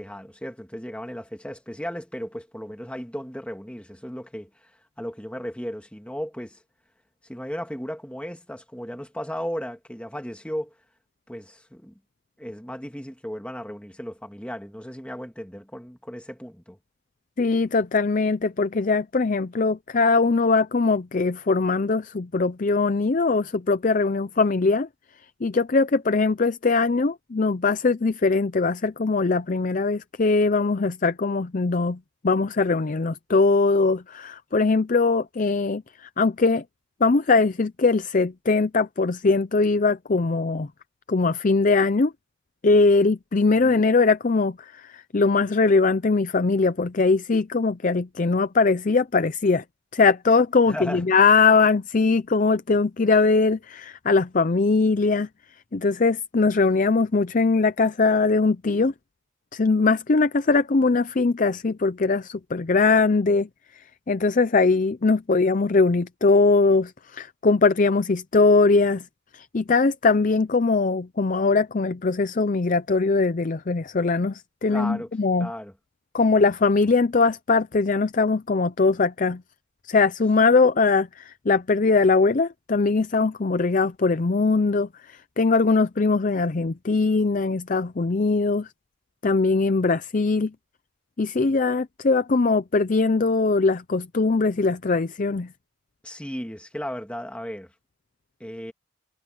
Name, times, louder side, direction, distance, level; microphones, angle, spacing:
voice 1, 0.0-4.7 5.0-6.6 7.2-10.8 11.3-12.0 12.4-16.8 43.5-43.8 50.7-51.0 74.7-75.1 75.4-75.7 91.4-91.6 96.0-97.7 98.4-98.7, equal, 5° left, 1.9 m, -35 dB
voice 2, 17.4-24.9 25.4-32.0 32.2-36.6 37.0-40.7 41.1-42.1 42.6-49.6 49.9-55.3 55.7-58.9 59.5-63.5 63.7-69.1 69.3-75.5 76.1-79.4 79.8-88.7 89.2-90.5 91.2-95.5, left 4 dB, 40° left, 0.5 m, -21 dB
head